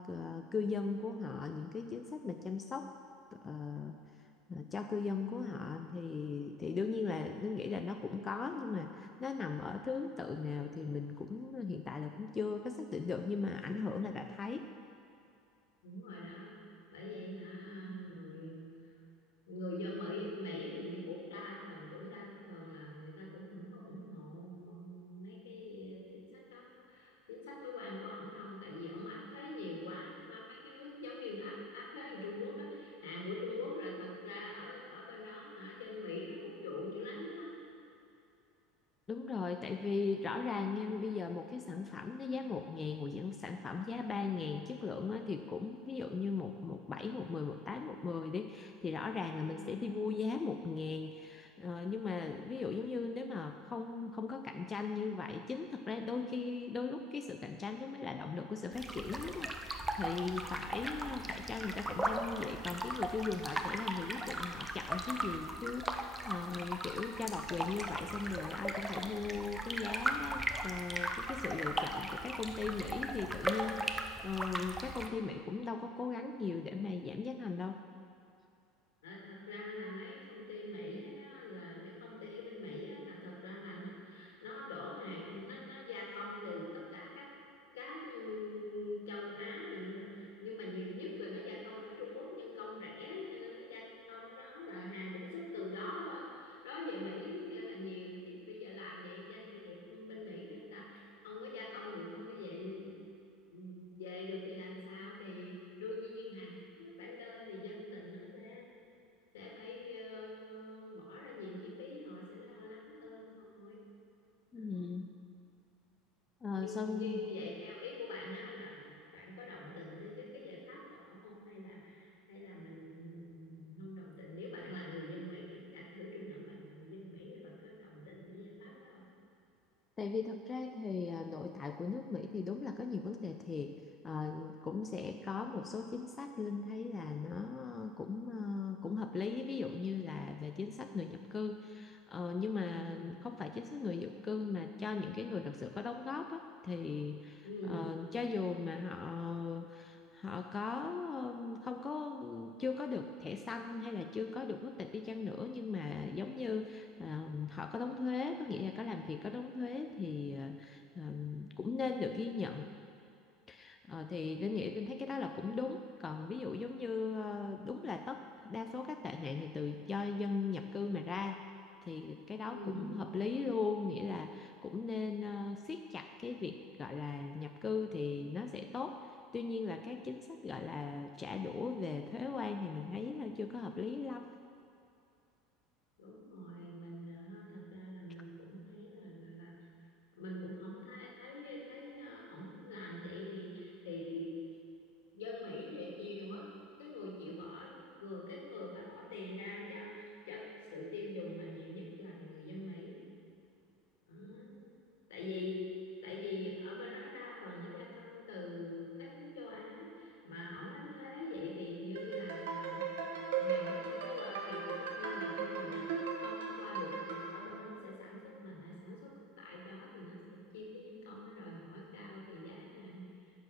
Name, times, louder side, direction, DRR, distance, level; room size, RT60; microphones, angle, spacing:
voice 1, 0.0-2.9 3.3-4.0 4.5-14.7 39.1-77.8 114.5-115.1 116.4-117.2 130.0-162.7 163.5-171.5 171.8-184.3, left 4 dB, 25° left, 5 dB, 0.5 m, -39 dB
voice 2, 15.8-16.5 16.9-18.7 19.5-37.6 49.4-49.7 72.9-73.0 79.0-87.3 87.7-103.0 103.5-108.6 109.3-113.8 114.5-114.8 116.5-129.0 142.7-143.1 147.4-147.9 172.5-172.9 186.0-189.6 190.2-194.3 195.1-196.5 196.8-200.4 200.7-203.0 204.1-204.7 205.1-205.6 206.0-212.8 213.4-219.1 219.4-223.0, left 2 dB, 75° left, -2 dB, 2.2 m, -45 dB
sound 1, 58.7-75.1, right 1 dB, 10° right, 0.8 m, -38 dB
sound 2, 212.0-217.4, right 5 dB, 75° right, 1.1 m, -38 dB
10.5 x 6.2 x 6.4 m, 2.6 s
hypercardioid pair, 75°, 0 cm